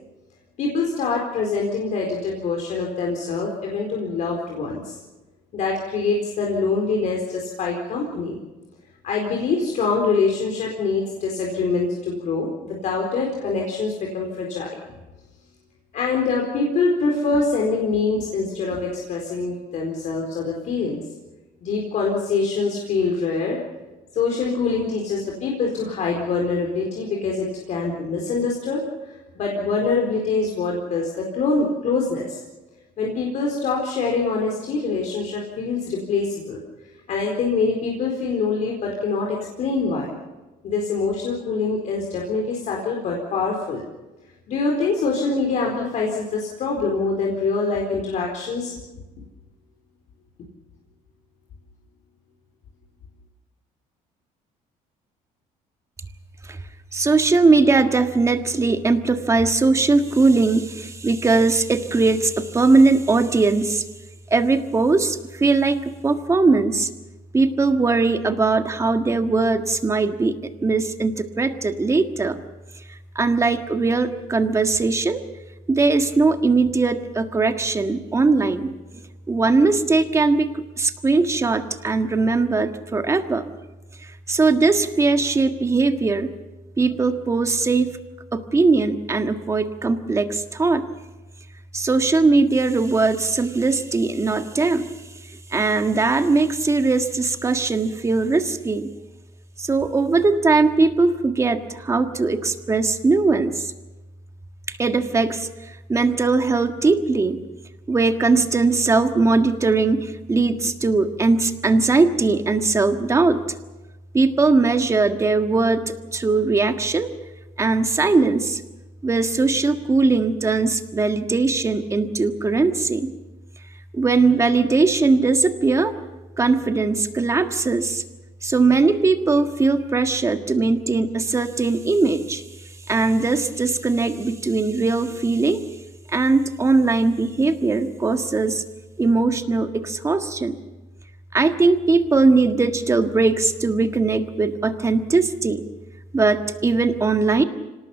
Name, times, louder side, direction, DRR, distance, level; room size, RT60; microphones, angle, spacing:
voice 1, 0.6-5.0 5.5-8.4 9.0-15.0 15.9-21.0 21.6-23.6 24.1-28.8 29.3-32.4 33.0-36.6 37.1-40.1 40.6-43.8 44.5-48.8, left 4 dB, 55° left, 0 dB, 4.3 m, -24 dB
voice 2, 56.9-63.8 64.3-66.9 67.3-72.4 73.1-75.2 75.7-78.7 79.3-83.5 84.3-86.3 86.8-87.9 88.3-90.8 91.7-94.9 95.5-98.9 99.6-103.7 104.8-105.5 105.9-107.4 107.9-113.4 114.1-117.1 117.6-118.6 119.0-123.1 123.9-125.9 126.4-128.0 128.4-132.4 132.9-135.6 136.1-138.6 139.0-140.6 141.3-145.6 146.1-147.4, right 3 dB, 20° right, 7 dB, 1.6 m, -20 dB
26.0 x 18.5 x 7.3 m, 1.1 s
cardioid pair, 130°, 15 cm